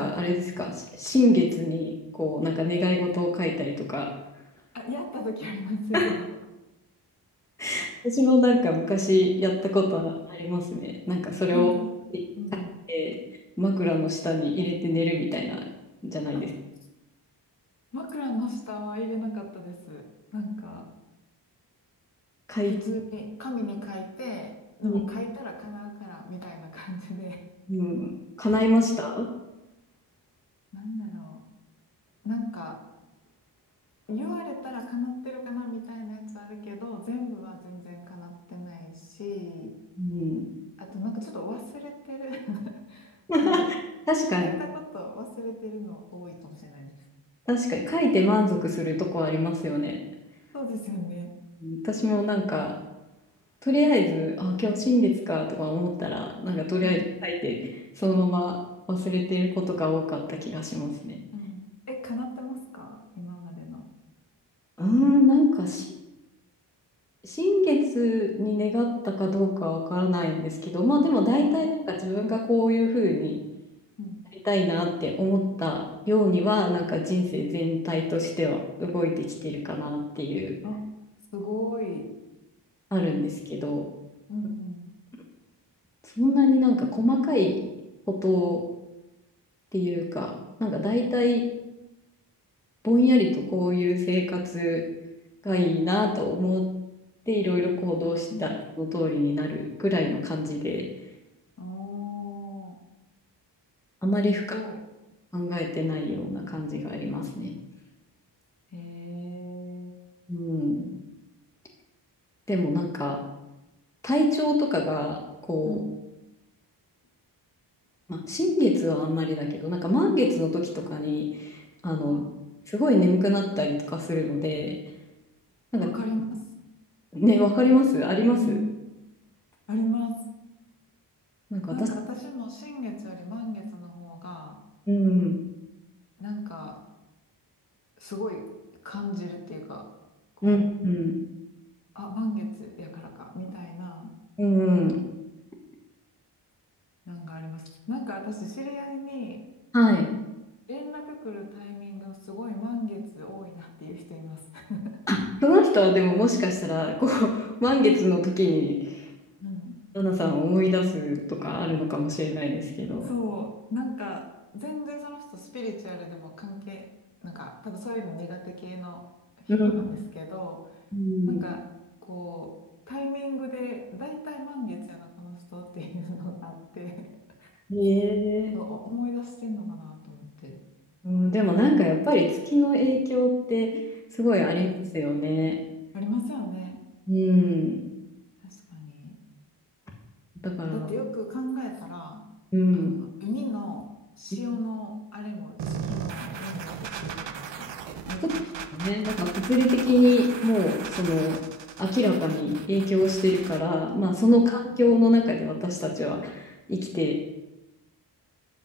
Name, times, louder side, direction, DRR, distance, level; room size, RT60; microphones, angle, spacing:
voice 1, 0.0-1.9 2.2-4.1 5.9-6.1 7.6-11.7 12.9-13.1 13.6-15.6 16.0-16.5 22.5-22.7 24.8-25.0 27.7-28.1 28.4-29.3 40.0-40.5 43.3-43.8 44.1-44.5 47.5-50.0 51.6-52.7 53.6-58.6 58.9-61.2 64.8-65.9 67.2-73.4 74.4-80.5 82.9-83.8 86.0-87.6 88.1-88.6 89.7-90.3 90.6-91.4 92.8-94.8 95.4-96.6 97.3-98.5 98.8-100.9 104.0-104.6 105.3-107.5 110.3-111.0 112.5-113.2 114.0-115.2 115.5-115.8 118.1-122.2 122.7-124.8 125.7-125.9 127.1-128.5 131.5-131.6 134.9-135.4 140.4-141.2 144.4-145.0 149.7-150.1 155.1-159.1 159.9-163.1 169.5-169.7 170.9-171.4 177.7-178.5 181.0-183.8 184.1-184.7 184.9-185.6 187.1-187.8 190.4-190.9 192.5-192.9 194.3-194.4 198.7-201.4 201.8-207.1, left 1 dB, 5° left, 0 dB, 1.5 m, -24 dB
voice 2, 4.7-6.1 11.5-11.9 12.4-12.7 16.3-16.5 17.9-20.0 20.3-20.9 22.6-24.5 24.8-27.4 30.7-31.4 32.2-32.8 34.1-39.7 40.8-43.2 43.4-43.7 44.4-46.9 50.5-51.3 56.8-57.1 61.3-63.8 71.5-71.6 74.0-74.2 80.6-80.8 81.3-82.1 84.3-84.9 98.3-98.6 101.6-102.8 104.4-104.8 108.7-109.9 115.6-115.9 122.1-122.3 125.8-126.4 128.4-128.6 129.7-130.3 131.7-134.6 136.2-136.8 138.0-138.4 138.8-139.9 140.4-140.6 142.0-144.1 147.1-149.4 150.7-155.0 159.4-159.7 163.0-164.2 164.5-166.9 167.2-169.0 169.5-170.8 171.3-171.6 172.0-172.5 172.9-177.1 177.4-177.5 178.5-180.6 184.5-184.7 185.9-186.8 188.4-189.1 190.7-192.2 192.7-193.9 194.2-197.7 198.1-198.5 199.1-199.2 204.3-204.4, left 1 dB, 40° left, 2 dB, 1.7 m, -35 dB
sound 1, 195.6-203.6, right 8 dB, 90° right, 1.0 m, -37 dB
12.0 x 5.4 x 8.0 m, 0.98 s
wide cardioid pair, 160°, 42 cm